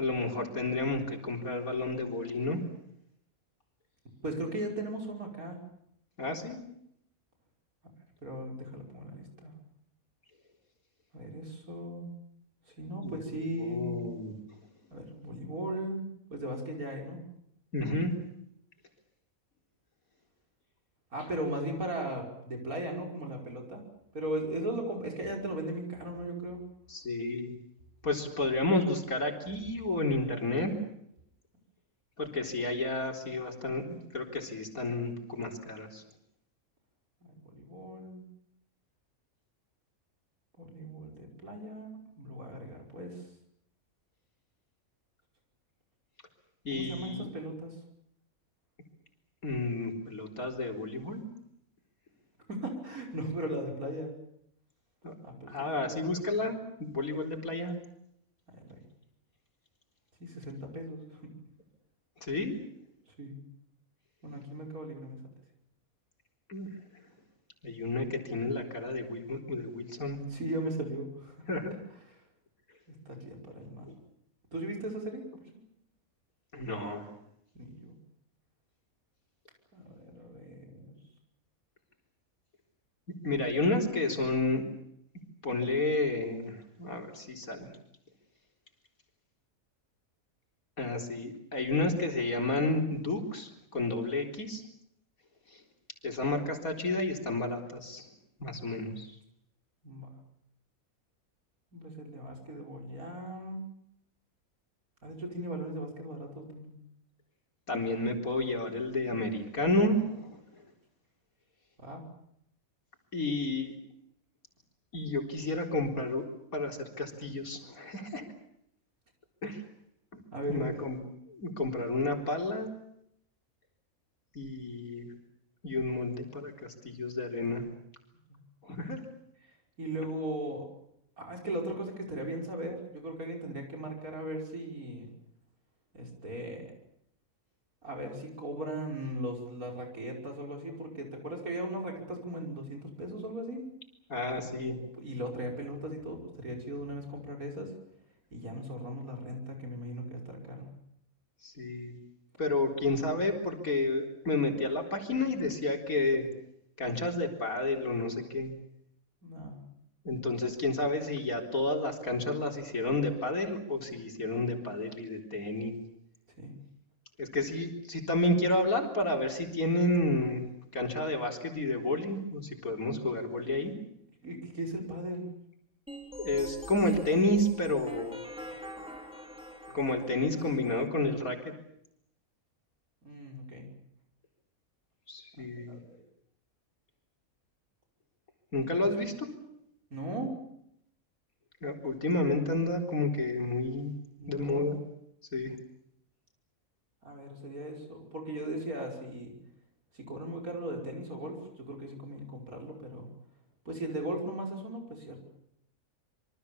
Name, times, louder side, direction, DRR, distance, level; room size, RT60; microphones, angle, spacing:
voice 1, 0.0-2.6 6.2-6.6 13.0-14.4 17.7-18.2 21.4-21.7 26.9-27.5 28.0-30.7 32.2-36.0 46.6-47.3 49.4-51.2 55.0-55.1 55.5-57.8 62.2-62.5 66.5-66.7 67.6-70.3 71.5-71.7 73.8-73.9 76.5-77.1 83.2-84.6 85.4-87.7 90.8-94.6 95.5-95.6 96.0-98.1 98.4-99.1 107.7-110.6 113.1-113.7 114.9-116.2 116.5-118.2 119.4-119.6 120.1-120.2 120.5-121.0 121.3-122.7 124.3-125.1 125.6-127.7 128.6-129.0 144.1-144.8 151.4-152.0 152.4-156.3 156.8-158.5 160.0-165.8 167.2-170.5 170.7-173.7 176.2-178.2 179.7-181.4 185.1-185.8 188.5-189.5 191.6-194.0 194.3-194.8 195.3-195.6, left 2 dB, 75° left, 2 dB, 4.4 m, -31 dB
voice 2, 4.2-5.6 8.2-9.5 11.1-12.1 12.7-14.1 14.9-17.2 21.1-23.8 24.1-26.6 37.2-38.2 40.6-43.2 46.7-47.8 52.5-54.1 55.2-56.0 58.5-58.8 60.2-61.3 63.2-63.4 64.2-65.2 70.3-71.7 72.1-72.2 72.9-73.8 74.5-75.6 77.5-78.0 79.7-81.0 99.8-100.1 101.7-103.6 105.0-106.7 111.8-112.0 120.3-120.9 128.1-128.4 129.8-130.7 131.2-135.1 135.9-136.7 137.8-143.7 144.4-147.7 148.3-150.7 159.2-159.6 166.4-166.5 174.2-175.3 183.0-183.7 185.6-186.0 189.9-190.3 194.2-194.7 197.0-199.3 199.9-203.1 203.7-205.2, right 1 dB, 85° right, 1 dB, 6.0 m, -38 dB
sound 1, 175.9-180.9, equal, 5° right, 2.5 m, -45 dB
26.0 x 24.5 x 7.2 m, 0.75 s
omnidirectional pair, 1.5 m